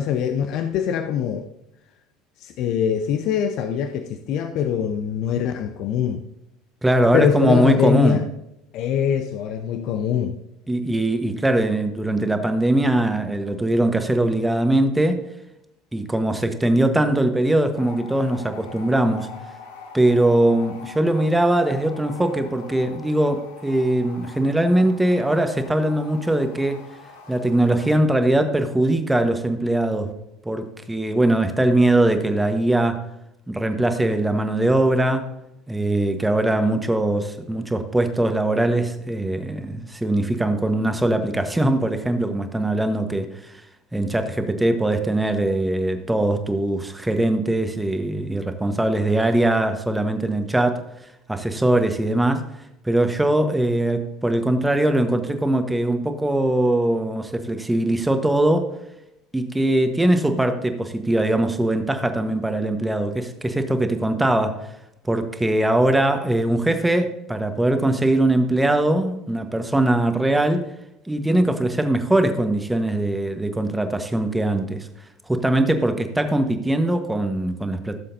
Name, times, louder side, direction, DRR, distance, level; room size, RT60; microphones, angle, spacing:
voice 1, 0.0-1.5 2.4-6.2 7.1-8.3 8.7-10.4, left 8 dB, 55° left, 8 dB, 0.7 m, -23 dB
voice 2, 6.8-8.2 10.7-15.3 15.9-19.3 19.9-26.8 27.3-30.1 30.4-33.1 33.5-35.3 35.7-43.5 43.9-50.9 51.3-52.5 52.8-58.7 59.3-64.7 65.1-70.7 71.1-74.9 75.3-78.0, right 1 dB, 10° right, 7 dB, 1.3 m, -21 dB
ЗАБ лонг хай, 17.8-28.0, left 5 dB, 70° left, 1.7 m, -43 dB
15.0 x 7.4 x 2.7 m, 0.86 s
figure-of-eight pair, 65°, 0 cm